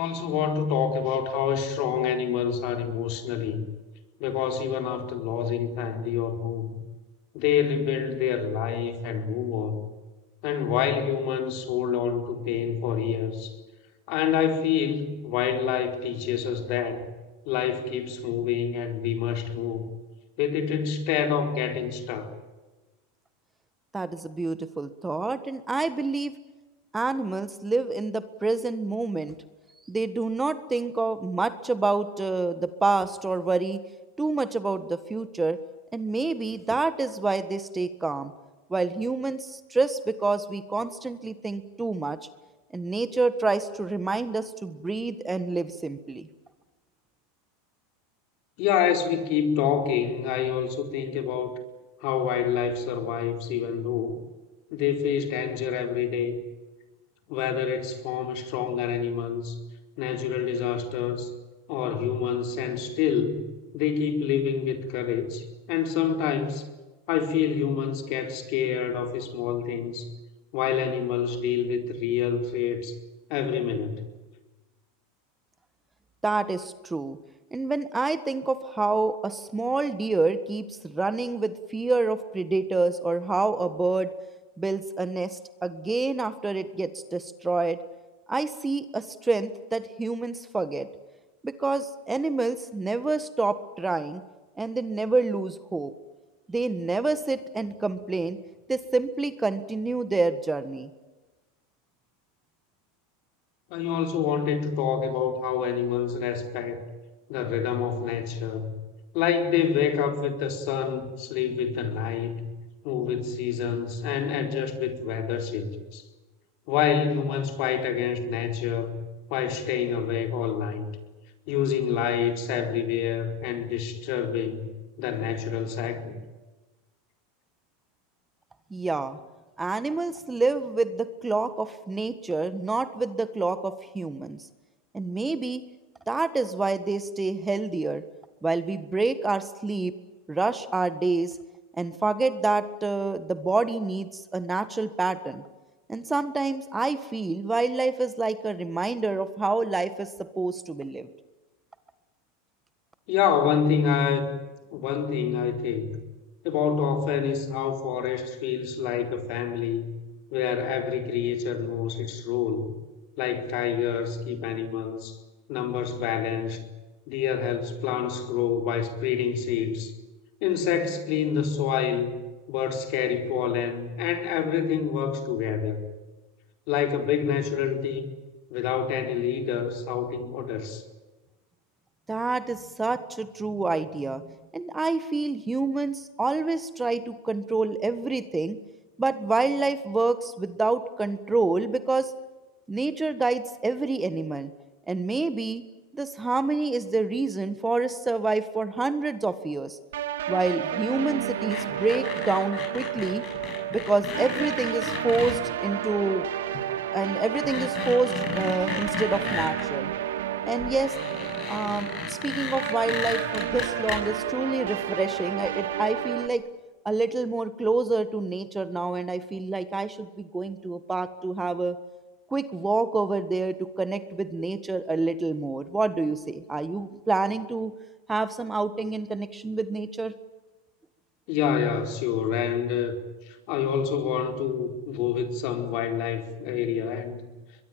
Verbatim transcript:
Also want to talk about how strong animals are emotionally because even after losing family or home, they rebuild their life and move on. And while humans hold on to pain for years, and I feel wildlife teaches us that life keeps moving and we must move with it instead of getting stuck. That is a beautiful thought, and I believe animals live in the present moment. They do not think of much about uh, the past or worry too much about the future, and maybe that is why they stay calm. While humans stress because we constantly think too much, and nature tries to remind us to breathe and live simply. Yeah, as we keep talking, I also think about how wildlife survives even though they face danger every day, whether it's from stronger animals, natural disasters, or humans, and still they keep living with courage. And sometimes I feel humans get scared of small things while animals deal with real threats every minute. That is true. And when I think of how a small deer keeps running with fear of predators, or how a bird builds a nest again after it gets destroyed, I see a strength that humans forget. Because animals never stop trying and they never lose hope. They never sit and complain, they simply continue their journey. I also wanted to talk about how animals respect the rhythm of nature. Like they wake up with the sun, sleep with the night, move with seasons, and adjust with weather changes. While humans fight against nature by staying awake all night, using lights everywhere and disturbing the natural cycle. Yeah, animals live with the clock of nature, not with the clock of humans. And maybe that is why they stay healthier while we break our sleep, rush our days, and forget that uh, the body needs a natural pattern. And sometimes I feel wildlife is like a reminder of how life is supposed to be lived. Yeah, one thing I one thing I think about often is how forest feels like a family where every creature knows its role. Like tigers keep animals, numbers balanced, deer helps plants grow by spreading seeds, insects clean the soil, birds carry pollen, and everything works together. Like a big natural team without any leader shouting orders. That is such a true idea. And I feel humans always try to control everything, but wildlife works without control because nature guides every animal. And maybe this harmony is the reason forests survive for hundreds of years, while human cities break down quickly because everything is forced into and everything is forced uh, instead of natural. And yes, um, speaking of wildlife for this long is truly refreshing. I, it, I feel like a little more closer to nature now, and I feel like I should be going to a park to have a quick walk over there to connect with nature a little more. What do you say? Are you planning to have some outing in connection with nature? Yeah, yeah, sure. And uh, I also want to go with some wildlife area and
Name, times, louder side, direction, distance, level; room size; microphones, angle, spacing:
voice 1, 0.0-3.6 4.2-6.8 7.3-9.8 10.4-13.5 14.1-17.1 17.5-19.9 20.4-22.3 48.6-51.5 52.0-54.2 54.7-56.4 57.3-59.6 60.0-61.3 61.7-63.4 63.7-66.6 67.1-70.1 70.5-72.9 73.3-74.0 103.7-106.8 107.3-108.7 109.1-112.5 112.8-116.0 116.7-119.0 119.3-120.9 121.5-124.7 125.0-126.2 153.1-154.3 154.7-156.0 156.4-159.9 160.3-162.7 163.2-165.2 165.5-166.6 167.1-169.9 170.4-172.2 172.5-175.8 176.7-178.1 178.5-180.8 231.3-233.0 233.3-237.2, left 8 dB, 60° left, 4.6 m, -27 dB
voice 2, 23.9-26.3 26.9-29.3 29.9-33.8 34.2-35.6 35.9-38.3 38.7-42.2 42.7-46.3 76.2-77.2 77.5-84.1 84.6-87.8 88.3-90.9 91.4-94.2 94.6-95.9 96.5-98.4 98.7-100.9 128.7-129.2 129.6-134.5 134.9-135.6 136.1-138.0 138.4-139.9 140.3-141.4 141.8-145.4 145.9-150.1 150.4-151.1 182.1-184.2 184.5-188.6 189.0-192.1 192.7-194.5 194.9-195.6 195.9-199.8 200.3-203.2 203.7-206.3 206.9-209.9 210.4-210.9 211.5-216.4 216.8-221.8 222.3-227.7 228.1-230.1, right 3 dB, 10° right, 1.5 m, -27 dB
sound 1, 199.9-216.3, right 11 dB, 90° right, 1.6 m, -31 dB
sound 2, 201.5-205.4 206.5-206.6 207.1-209.7 210.6-214.0, left 7 dB, 45° left, 7.1 m, -34 dB
22.5 x 22.5 x 9.1 m
supercardioid pair, 125°, 0 cm